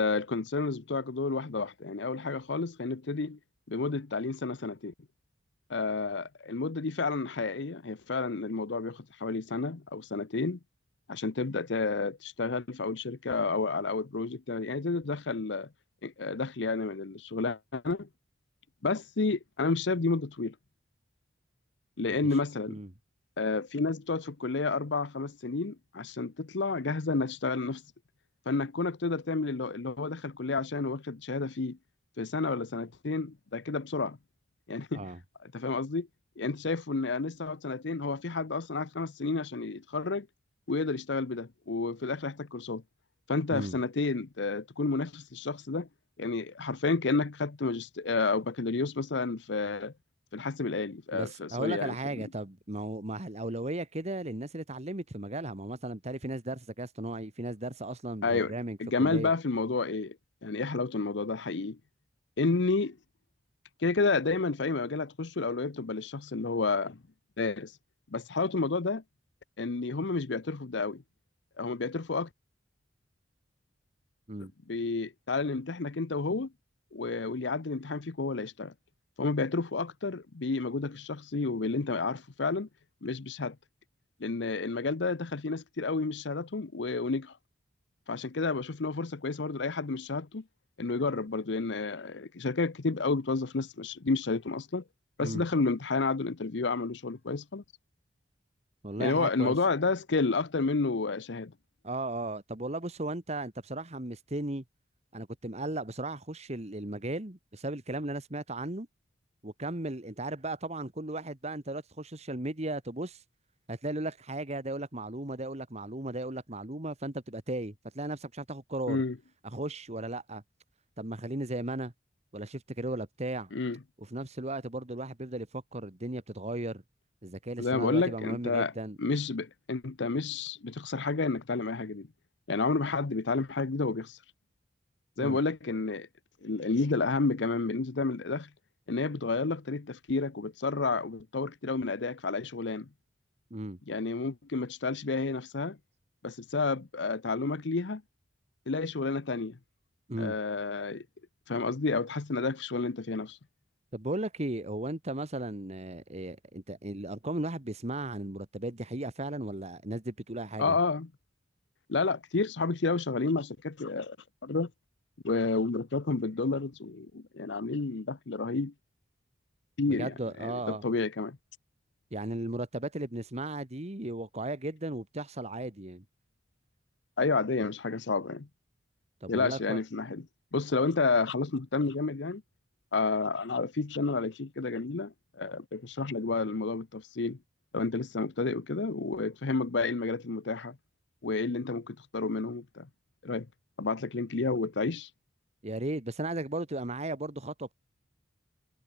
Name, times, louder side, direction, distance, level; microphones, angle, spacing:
voice 1, 0.0-3.4 3.7-4.9 5.7-10.6 11.1-15.7 16.0-18.1 18.8-20.5 22.0-22.8 23.4-27.8 28.5-31.8 32.2-34.2 34.7-35.1 35.5-36.1 36.4-40.3 40.7-42.8 43.3-45.9 46.2-49.9 50.3-52.0 58.2-58.5 58.8-60.2 60.4-61.8 62.4-63.0 63.8-67.0 67.4-67.7 68.1-69.0 69.6-71.0 71.6-72.3 74.7-76.5 76.9-78.7 79.2-82.7 83.0-83.6 84.2-87.3 88.1-90.4 90.8-94.8 95.2-97.6 99.0-101.5 118.9-119.2 123.5-123.8 127.6-128.7 129.0-132.1 132.5-134.2 135.2-136.1 136.4-138.5 138.9-142.9 143.9-145.8 146.2-148.0 148.7-149.6 150.2-151.0 151.5-153.4 160.6-161.1 161.9-164.2 164.4-164.7 165.2-168.7 169.8-170.1 170.4-171.4 177.2-178.5 179.3-180.2 180.5-182.4 182.9-187.4 187.7-190.8 191.2-192.9 193.2-193.5 193.8-195.1, left 3 dB, 70° left, 0.7 m, -30 dB
voice 2, 51.1-59.3 74.3-74.5 95.2-95.5 98.8-99.6 101.8-104.6 105.1-108.9 109.4-113.2 113.7-119.0 119.5-120.4 121.0-121.9 122.3-123.5 124.0-126.8 127.2-129.0 135.2-135.4 143.5-143.8 150.1-150.4 153.9-160.8 169.9-170.8 172.1-176.0 179.2-179.8 195.6-197.7, right 1 dB, 35° right, 1.9 m, -36 dB
head